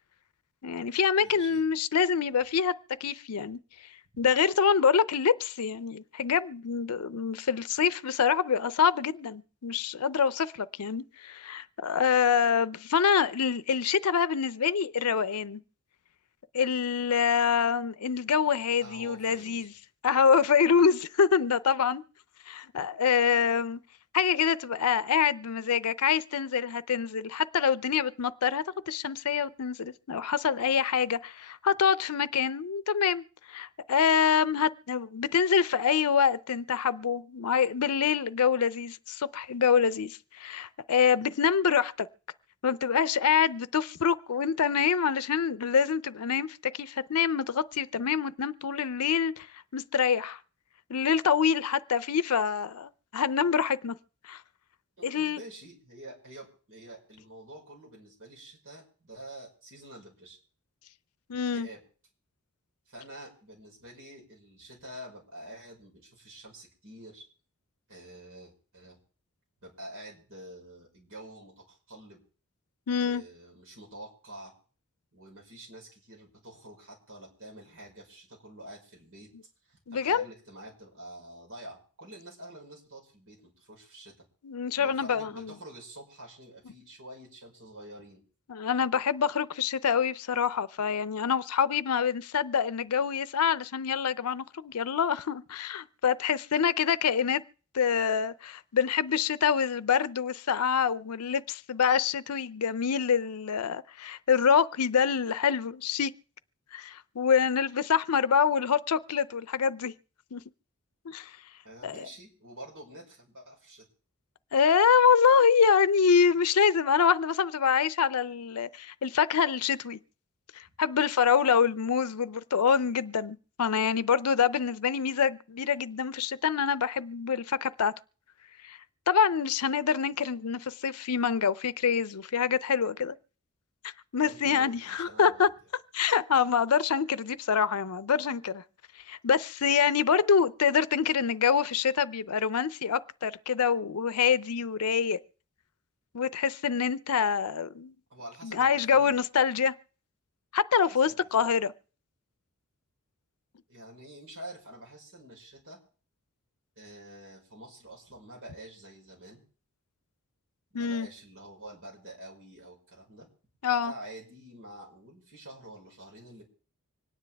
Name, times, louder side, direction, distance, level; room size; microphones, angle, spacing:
voice 1, 0.6-2.7 3.0-3.6 4.2-15.6 16.5-19.7 20.0-22.0 22.5-23.8 24.1-42.1 42.6-49.5 49.7-50.4 50.9-54.0 54.2-54.4 55.0-55.4 61.3-61.7 72.9-73.2 79.9-80.2 84.4-85.5 88.5-97.4 97.7-106.1 106.7-109.9 110.3-110.4 111.1-111.3 111.8-112.1 114.5-120.0 120.6-127.9 128.6-128.8 129.1-133.2 133.8-135.5 135.9-138.6 139.1-145.2 146.1-147.9 148.4-149.7 150.5-151.7 160.7-161.1 163.6-163.9, left 7 dB, 85° left, 0.6 m, -25 dB
voice 2, 1.2-1.6 18.8-19.7 55.0-60.4 61.5-61.8 62.9-67.2 67.9-69.0 69.6-72.2 73.0-74.5 75.1-79.3 79.7-84.2 84.8-88.2 111.6-113.9 134.2-135.5 148.1-149.2 150.7-151.5 153.7-155.8 156.8-159.4 160.7-163.3 163.7-166.4, right 1 dB, 65° right, 5.3 m, -47 dB
25.5 x 10.0 x 3.5 m
head